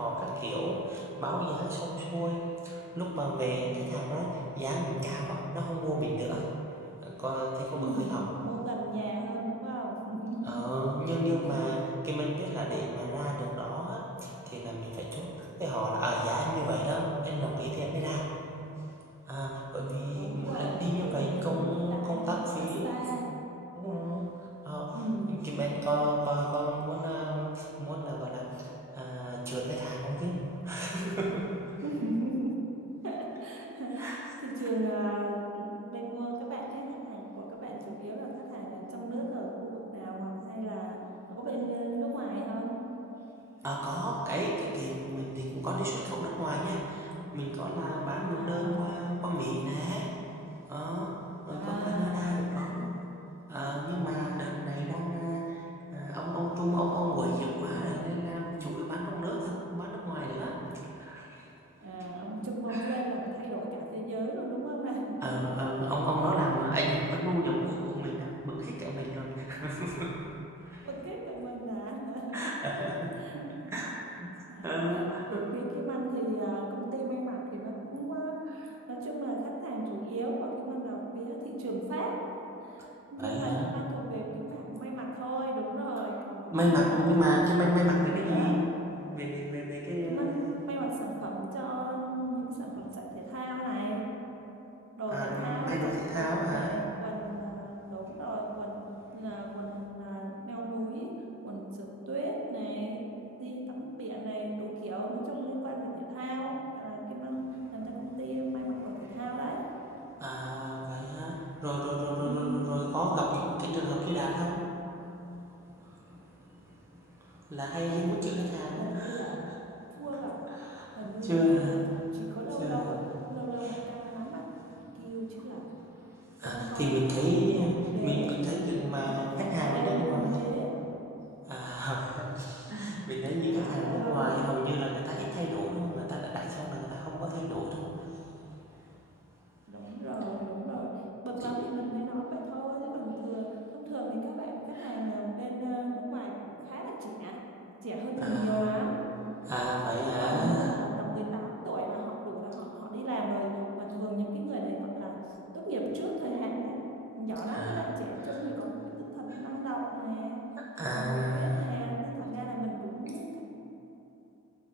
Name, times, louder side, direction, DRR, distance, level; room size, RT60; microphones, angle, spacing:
voice 1, 0.0-6.5 7.0-8.3 10.4-18.4 19.3-23.0 23.7-25.0 25.3-31.5 34.0-34.2 43.6-50.2 50.7-51.2 51.5-53.1 53.5-55.6 55.9-60.6 61.0-61.5 62.7-62.9 65.2-70.3 70.6-70.9 72.3-73.1 73.7-74.3 74.6-75.5 83.2-83.8 86.5-88.7 89.1-90.6 95.1-96.8 110.2-114.7 115.7-119.2 119.8-120.0 120.6-122.1 122.5-122.9 123.6-123.8 124.1-124.3 125.0-125.1 126.3-130.4 131.5-138.3 138.7-138.9 139.8-140.0 141.4-141.6 144.7-145.0 148.2-148.6 149.5-150.8 157.5-157.8 160.8-161.6, equal, 10° right, -3 dB, 0.3 m, -32 dB
voice 2, 7.8-10.6 11.0-11.6 20.1-23.3 24.9-25.5 31.8-32.6 33.0-34.1 34.4-41.0 41.3-42.8 48.3-48.9 51.5-52.2 61.8-65.3 65.8-65.9 66.4-66.5 70.8-72.4 72.8-73.9 74.5-75.0 75.3-82.2 82.6-82.7 83.1-88.6 90.1-94.1 95.0-98.8 99.1-101.1 101.4-103.0 103.4-107.5 107.7-109.6 112.2-112.6 117.9-118.2 118.7-119.4 120.0-120.3 121.0-121.8 122.1-123.0 123.3-124.4 124.9-125.6 126.4-127.6 127.9-128.3 129.0-130.8 132.7-134.5 139.7-143.5 143.7-147.4 147.8-149.0 150.2-153.5 153.8-155.2 155.5-156.8 157.2-160.4 160.9-163.4, right 2 dB, 60° right, 0 dB, 0.5 m, -35 dB
3.5 x 3.1 x 3.7 m, 2.9 s
head